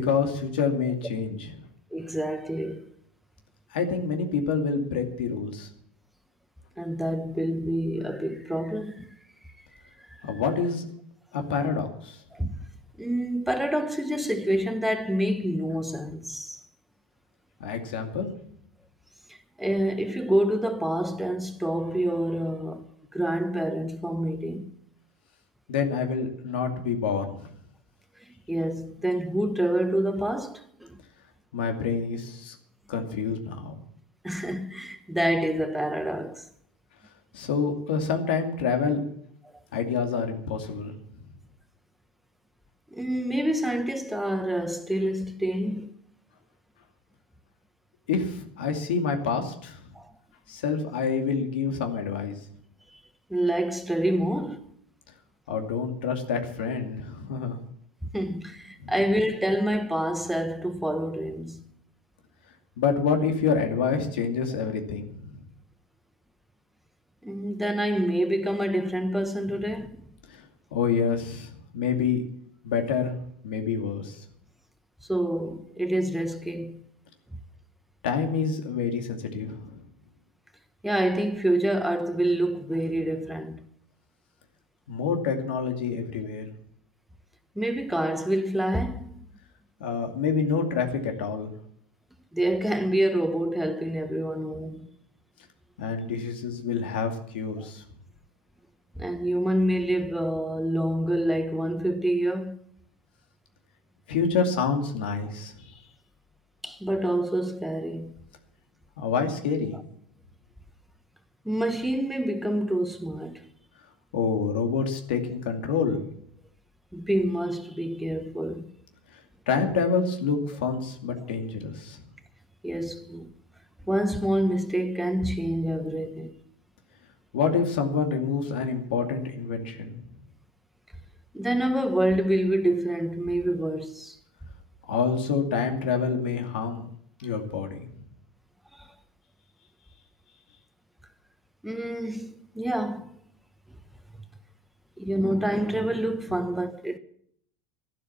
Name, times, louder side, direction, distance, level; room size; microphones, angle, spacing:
voice 1, 0.0-1.5 3.7-5.7 10.2-10.8 11.3-12.2 17.6-18.3 25.7-27.5 31.5-32.5 32.9-33.7 37.3-39.0 39.7-40.9 48.1-49.8 50.5-52.3 55.5-57.6 58.8-58.9 62.8-65.4 70.3-70.4 70.7-72.2 72.6-73.2 73.4-74.2 78.0-79.8 84.9-86.5 89.8-91.5 95.8-97.8 104.1-105.7 109.0-109.8 114.1-116.0 119.5-122.0 127.3-130.0 134.9-136.8 137.2-137.8, left 5 dB, 85° left, 2.5 m, -27 dB
voice 2, 1.9-2.9 6.8-9.2 10.1-10.3 12.3-12.7 13.0-16.6 19.3-24.7 28.5-31.0 34.2-36.4 42.9-45.9 49.9-50.0 52.9-53.0 53.3-54.7 58.1-61.7 67.2-70.0 75.1-76.8 80.8-83.7 87.6-89.3 92.3-94.9 99.0-102.6 106.6-108.2 111.4-113.5 116.9-118.7 122.6-123.3 123.9-126.3 131.3-134.2 138.8-138.9 141.6-143.1 145.0-147.0, right 1 dB, ahead, 1.2 m, -27 dB
12.0 x 12.0 x 7.3 m
supercardioid pair, 120°, 5 cm